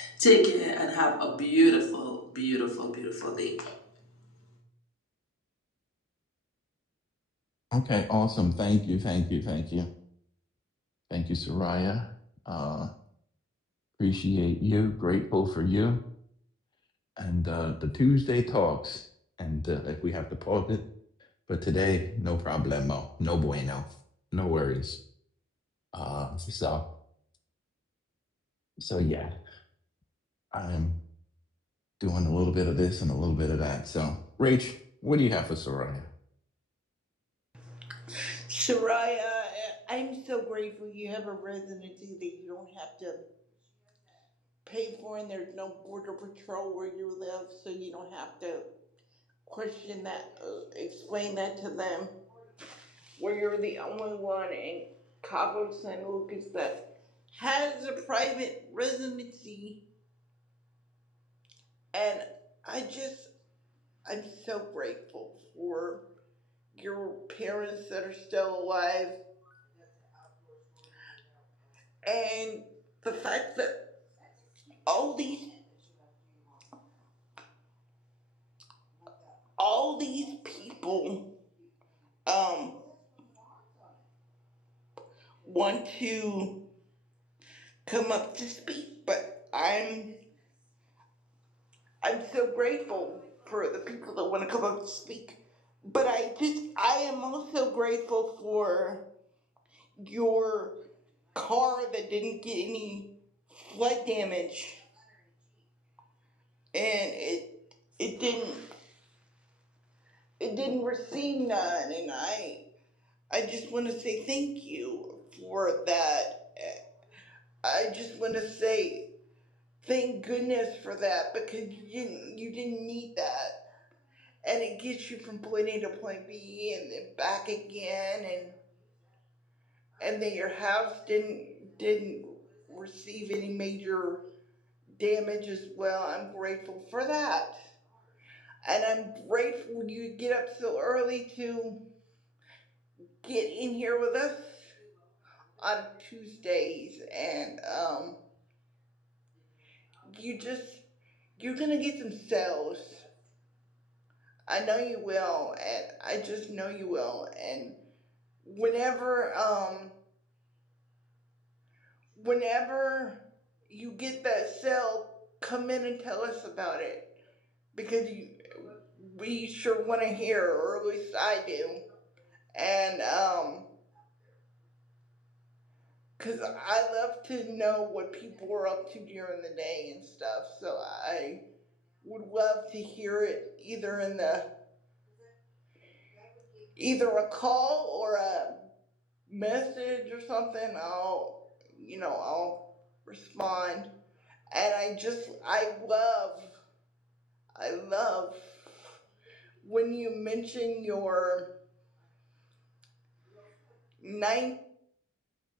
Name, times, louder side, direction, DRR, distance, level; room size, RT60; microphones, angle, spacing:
voice 1, 0.0-3.5, equal, 85° left, 0 dB, 2.1 m, -25 dB
voice 2, 7.7-9.9 11.1-12.1 12.5-12.9 14.0-16.0 17.2-19.1 19.4-20.8 21.5-23.9 24.3-25.0 25.9-26.8 28.8-29.6 30.5-30.9 32.0-34.8 35.0-36.1, left 3 dB, 20° left, 8 dB, 0.3 m, -28 dB
voice 3, 37.5-43.1 44.7-48.6 49.5-54.8 55.2-56.8 57.3-59.7 61.9-62.3 62.6-63.2 64.0-65.3 65.5-65.9 66.8-69.1 70.9-71.2 72.0-72.6 73.0-73.7 74.9-75.5 79.3-81.2 82.3-82.9 83.4-83.5 83.8-83.9 85.4-86.5 87.4-89.3 89.5-90.2 92.0-95.2 95.8-99.0 100.0-100.7 101.4-103.0 103.5-104.8 106.7-107.4 108.0-108.8 110.4-112.6 113.3-116.3 116.6-116.8 117.1-117.4 117.6-119.0 119.8-123.5 124.4-128.5 130.0-132.4 132.7-134.2 135.0-137.7 138.3-141.7 142.5-142.6 143.2-144.7 145.6-148.1 150.0-150.8 151.4-153.1 154.5-157.7 158.5-159.9 162.2-163.1 163.7-165.0 165.4-167.0 167.8-171.8 172.5-173.6 176.2-181.4 182.0-184.4 186.2-186.3 186.5-188.7 189.3-191.3 191.7-192.5 193.1-193.9 194.5-196.5 197.5-199.0 199.3-201.4 203.3-203.5 204.0-204.5, equal, 5° right, 3 dB, 0.9 m, -32 dB
8.6 x 5.4 x 3.9 m, 0.67 s
head